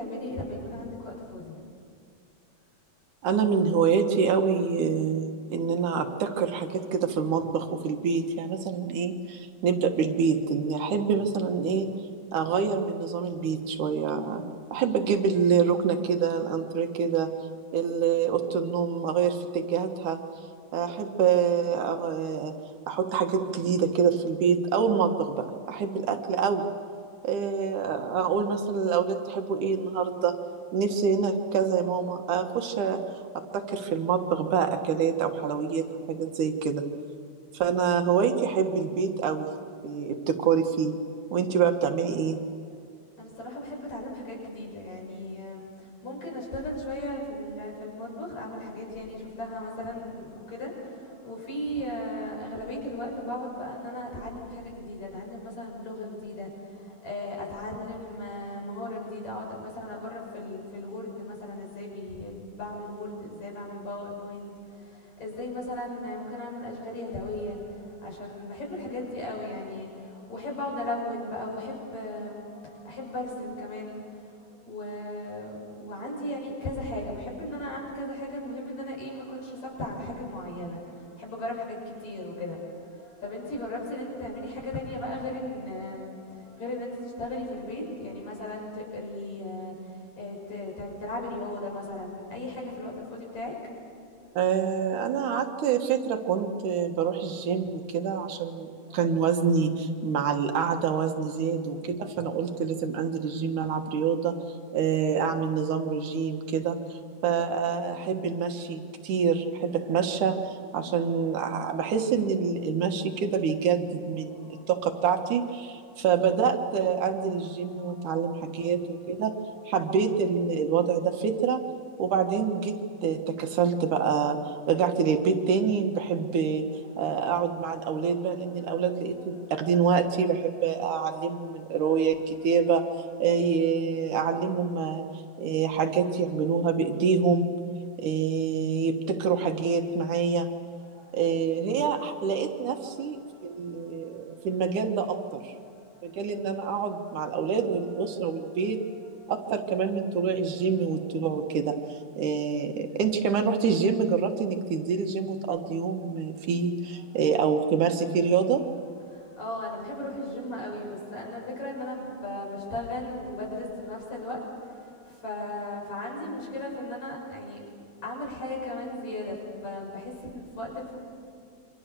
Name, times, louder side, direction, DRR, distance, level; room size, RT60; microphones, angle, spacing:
voice 1, 0.0-1.6 43.2-93.6 94.2-94.4 98.9-99.0 114.2-114.7 115.8-116.1 117.6-118.7 128.5-128.6 140.9-141.2 142.9-144.5 145.6-146.2 148.9-149.0 159.0-167.6 168.0-171.0, left 1 dB, 65° left, -2 dB, 7.7 m, -37 dB
voice 2, 3.2-11.9 12.3-14.4 14.7-17.3 17.7-20.2 20.7-22.5 22.9-26.6 27.2-30.3 30.7-33.0 33.3-36.8 37.6-39.5 39.8-41.0 41.3-42.4 94.4-104.3 104.7-119.3 119.7-121.6 122.0-126.6 127.0-132.8 133.2-135.0 135.4-137.5 138.0-140.5 141.1-145.5 146.0-148.8 149.3-158.6, right 6 dB, 85° right, 5 dB, 3.0 m, -26 dB
27.5 x 25.0 x 7.0 m, 2.3 s
omnidirectional pair, 3.4 m